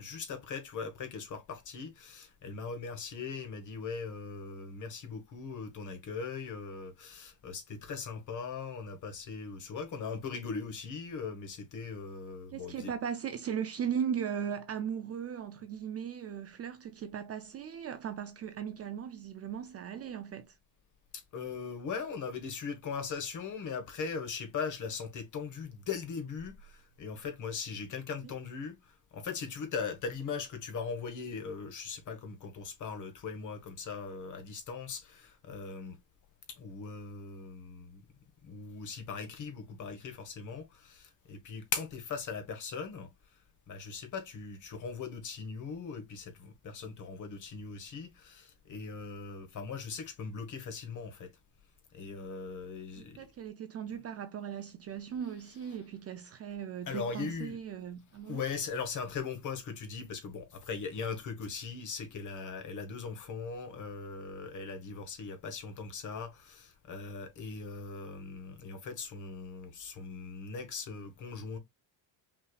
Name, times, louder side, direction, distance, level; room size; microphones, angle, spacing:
voice 1, 0.0-12.9 21.1-36.0 36.5-38.0 38.4-43.4 43.7-51.3 51.9-53.3 56.9-57.6 58.2-71.6, left 5 dB, 40° left, 1.4 m, -40 dB
voice 2, 12.5-20.6 53.0-58.4, right 8 dB, 30° right, 0.5 m, -38 dB
5.5 x 3.3 x 2.4 m
cardioid pair, 155°, 47 cm